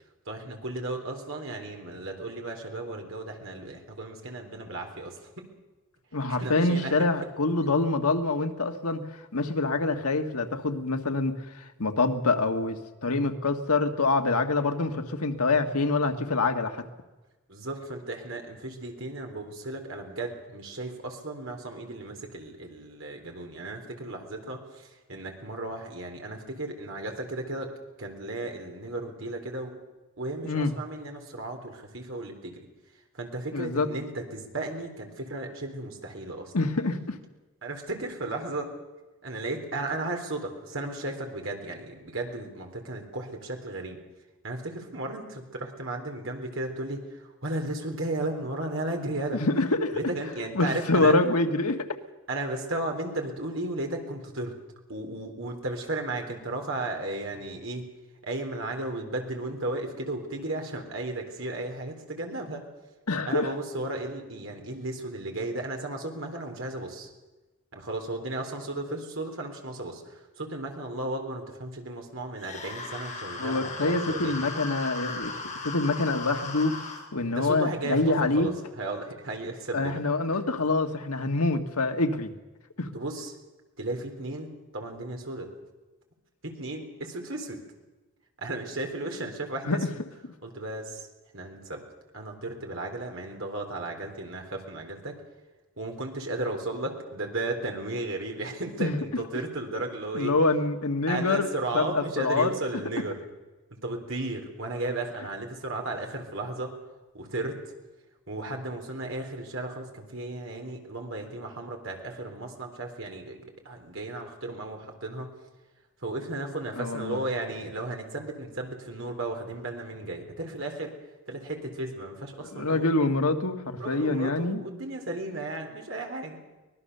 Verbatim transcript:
طب احنا كل دوت اصلا يعني، لا تقول لي بقى شباب ولا الجو ده، احنا احنا كنا ماسكين قلبنا بالعافيه اصلا. ما مش كنا حرفيا ماشيين الشارع عادي. كله ضلمة ضلمة، وانت اصلا ماشي بالعجلة خايف لا تاخد مثلا مطب او الطريق متكسر تقع بالعجلة، برضو مش هتشوف انت واقع فين ولا هتشوف العجلة حتى. بالظبط. فانت احنا مفيش دقيقتين انا ببص لك، انا بجد مش شايف اصلا معصم ايدي اللي ماسك ال- الجادون. يعني انا افتكر لحظتها انك مره واحد، يعني انا افتكر ان عجلتك كده كده كان لا النجر والتقيله كده، و- وهي مش اسرع امم. مني انا السرعات والخفيفه واللي بتجري. فانت فكره ان بالظبط. انت تسبقني كانت فكره شبه مستحيله اصلا. انا افتكر في لحظه انا لقيت، انا انا عارف صوتك بس انا مش شايفك بجد، يعني بجد المنطقه كانت كحل بشكل غريب. انا افتكر في مره انت أنت رحت معدي من جنبي كده بتقول لي ولا الاسود جاي يلا من ورانا يلا اجري يلا. لقيتك أنت- يعني انت بس عارف وراك انا ويجري. انا بستوعب انت بتقول ايه، ولقيتك كنت طرت و... و... وانت مش فارق معاك، انت رافع يعني ايه، قايم من العجله وبتبدل وانت واقف كده وبتجري عشان اي تكسير اي حاجه تتجنبها. انا ببص ورا ايه ال- يعني ايه الاسود اللي جاي ده، انا سامع صوت مكنه ومش عايز ابص. يعني خلاص هو الدنيا اصلا سودة في سودة، فانا مش ناقص ابص. صوت المكنه الله اكبر، ما تفهمش دي مصنوعه من أربعين سنه هو وشغاله كفاية صوت فظيع. المكنة، صوت المكنة لوحده، وإن ده صوت هو واحد جاي جاي يخطفك خلاص، عليك. هي- هيحسب بينا. احنا أنا قلت خلاص احنا هنموت فاجري. تبص تلاقي في اتنين، طبعا الدنيا سودة، في اتنين اسود في اسود. انا مش شايف الوش، انا شايف واحد اسود. قلت بس احنا هنتثبت. انا طرت بالعجله مع ان ده غلط على عجلتي انها اخاف من عجلتك، وما كنتش قادر اوصل لك. ده ده تنويه غريب يعني. انت انت طرت لدرجه اللي هو اللي ايه، هو الن- انا النيجر سبق السرعات مش قادر السرعات. يوصل للنجر. انت بتطير وانا جايب اخر، انا عليت السرعات على الاخر في لحظه وطرت. وحد ما وصلنا اخر الشارع خالص كان في ايه يعني لمبه يتيمه حمراء بتاعت اخر المصنع، مش عارف يعني جايين على خاطرهم قوي وحاطينها. فوقفنا ناخد اه نفسنا اللي هو والله. يعني لو هنتثبت نتثبت في النور بقى، واخدين بالنا مين جاي. هتلاقي في الاخر طلعت حته فيسبا ما فيهاش اصلا راجل حاجه. ومراته راجل حرفيا ومراته يعني. والدنيا سليمه يعني مفيش اي حاجه.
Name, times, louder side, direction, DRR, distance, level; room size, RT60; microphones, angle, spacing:
voice 1, 0.3-5.4 6.3-6.9 17.5-27.7 28.0-29.8 30.2-32.7 33.1-36.5 37.6-38.7 39.2-44.0 44.4-49.4 49.9-51.2 52.3-54.5 54.9-57.9 58.2-62.6 63.3-67.1 67.7-74.4 77.3-79.9 82.9-83.3 83.8-85.5 86.4-87.6 88.4-89.8 90.4-91.1 91.3-91.8 92.1-95.2 95.8-100.3 101.1-103.2 103.7-106.7 107.1-107.6 108.3-115.3 116.0-120.9 121.3-122.9 123.8-126.4, right 2 dB, 60° right, 3 dB, 3.7 m, -35 dB
voice 2, 6.1-9.0 9.3-16.9 30.4-30.7 33.5-33.9 36.5-37.2 49.3-50.0 50.6-51.9 63.1-63.5 73.4-75.3 75.6-78.5 79.7-82.3 82.8-82.9 89.7-89.8 98.8-99.0 100.1-101.5 101.7-102.5 116.8-117.2 122.5-124.6, left 3 dB, 90° left, 6 dB, 1.7 m, -26 dB
sound 1, 72.4-77.0, left 3 dB, 35° left, 5.1 m, -37 dB
24.0 x 19.5 x 6.8 m, 1.2 s
head